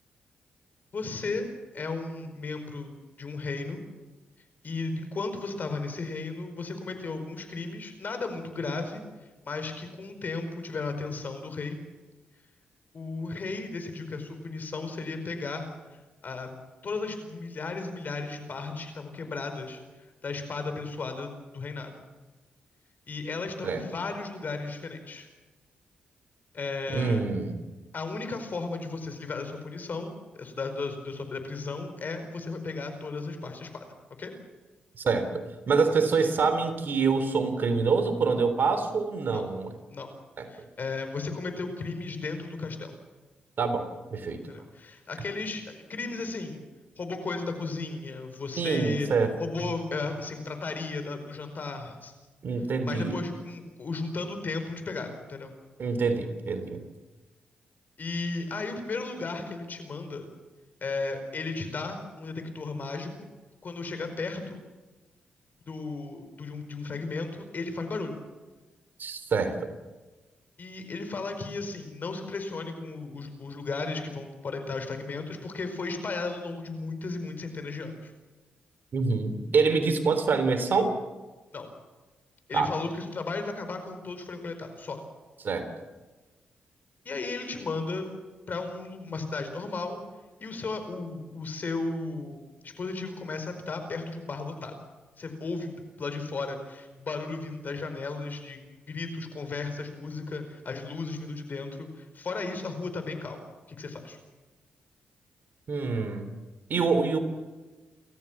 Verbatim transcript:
Você é um membro de um reino e enquanto você estava nesse reino, você cometeu alguns crimes, nada muito grave, mas que com o tempo tiveram a atenção do rei. O rei decidiu que a sua punição seria pegar ah, todas as milhares e milhares de partes que estavam quebradas da espada abençoada do reinado. E elas estão em Certo. vários lugares diferentes. É, Hum. A única forma de você se livrar da sua punição, da, da, da sua da prisão, é você vai pegar todas as partes da espada, ok? Certo. Mas as pessoas sabem que eu sou um criminoso por onde eu passo ou Não, não? não. Certo. É, você cometeu crimes dentro do castelo, Tá bom, perfeito. entendeu? Aqueles crimes assim, roubou coisa da cozinha, Sim, você certo. roubou é, assim, trataria da- do jantar, mas Entendi. depois hum, juntando o tempo te pegaram, entendeu? Entendi, entendi. E aí o primeiro lugar que ele te manda, é, ele te dá um detector mágico. Quando chega perto do, do- de, um, de um fragmento, ele faz barulho. Certo. E ele fala que assim, não se impressione com os, os lugares que vão, podem estar os fragmentos, porque foi espalhado ao longo de muitas e muitas centenas de anos. Uhum. Ele me disse quantos fragmentos são? Não. Ele falou que Tá, o trabalho vai acabar quando todos forem coletados, só. certo. E aí ele te manda para uma cidade normal e o seu, o, o seu dispositivo começa a apitar perto de um bar lotado. Você ouve lá de fora barulho vindo das janelas, de gritos, conversas, música, as luzes vindo de dentro. Fora isso, a rua tá bem calma. O que que você faz? Hum. E o, e o,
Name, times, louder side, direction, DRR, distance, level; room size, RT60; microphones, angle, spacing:
voice 1, 0.9-3.8 4.6-9.0 9.5-11.8 12.9-15.7 16.2-16.5 16.8-21.9 23.1-25.3 26.5-27.2 27.9-33.8 34.2-34.3 39.3-39.4 39.9-40.1 40.5-43.0 44.5-46.6 47.0-49.1 49.4-52.1 52.8-55.5 58.0-60.3 60.8-63.3 63.6-64.6 65.7-68.2 70.6-78.1 81.5-81.7 82.5-85.0 87.0-88.1 88.5-90.0 90.4-92.4 92.6-94.7 95.2-95.7 96.0-98.6 98.9-103.4 103.7-104.2, left 3 dB, 50° left, 7 dB, 4.9 m, -35 dB
voice 2, 26.9-27.6 35.0-39.7 40.4-40.5 43.6-44.5 48.5-49.3 52.4-53.2 55.8-56.8 69.0-69.7 78.9-81.0 82.5-82.7 85.4-85.7 105.7-106.3 106.7-107.2, right 4 dB, 60° right, 9 dB, 3.6 m, -26 dB
29.5 x 14.5 x 7.4 m, 1.2 s
supercardioid pair, 50°, 4 cm